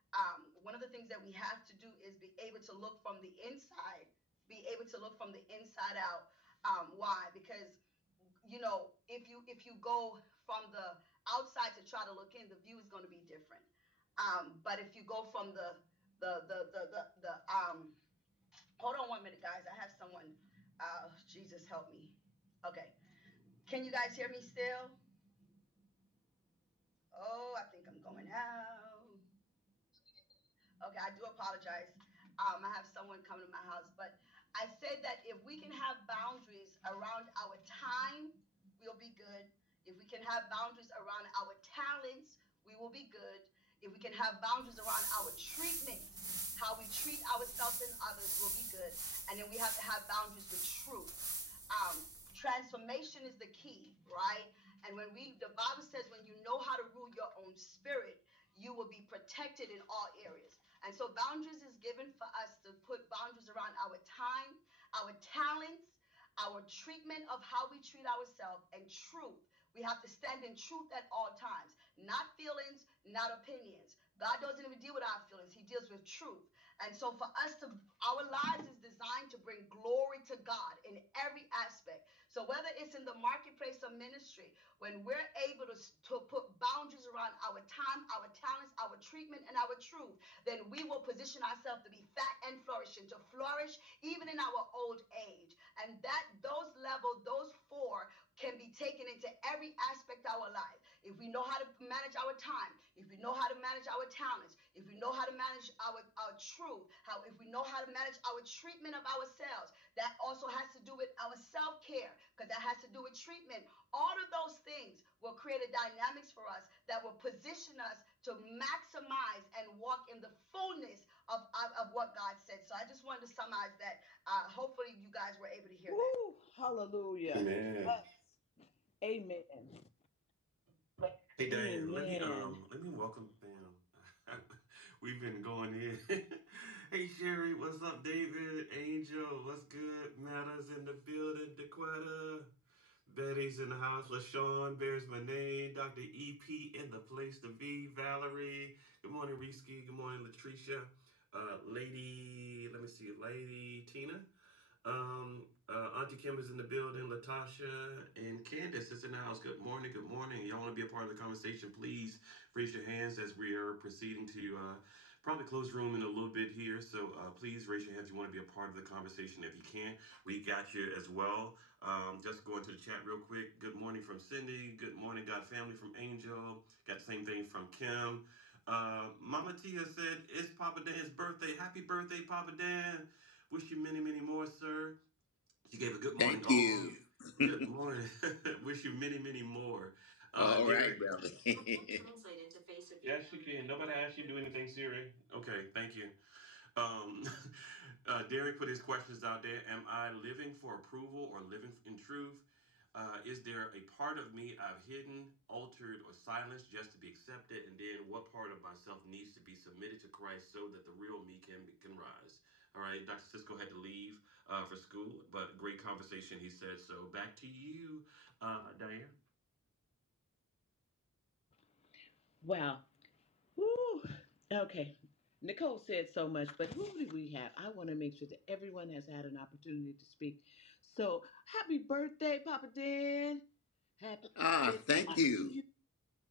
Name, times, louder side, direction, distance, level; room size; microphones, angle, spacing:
voice 1, 0.1-4.0 4.5-7.7 8.2-10.2 10.5-10.9 11.3-13.6 14.2-15.8 16.2-17.9 18.5-22.1 22.6-22.9 23.2-24.9 27.1-29.2 30.8-31.9 32.1-38.3 38.8-39.4 39.9-42.2 42.7-43.4 43.8-51.1 51.5-52.0 52.3-65.8 66.1-69.4 69.7-71.7 72.0-72.8 73.0-73.9 74.2-114.9 115.2-118.0 118.2-125.9, equal, 5° right, 2.8 m, -44 dB
sound 1, 44.6-52.4, right 3 dB, 20° right, 1.6 m, -43 dB
voice 2, 125.9-127.4 127.9-128.0 128.6-128.7 129.0-129.8 131.5-132.6 221.9-222.1 222.4-222.8 223.6-225.0 225.4-233.4 234.0-234.2 234.7-234.8 235.1-235.6, left 4 dB, 30° left, 0.5 m, -40 dB
voice 3, 127.3-127.9 131.0-131.1 131.4-134.4 134.7-150.9 151.3-176.6 176.9-184.9 185.6-186.9 187.4-191.0 191.7-202.4 202.9-219.1, right 3 dB, 65° right, 3.1 m, -44 dB
voice 4, 186.2-186.9 187.4-187.5 190.3-192.0 234.4-235.5, left 5 dB, 70° left, 0.9 m, -32 dB
7.8 x 5.9 x 7.3 m
head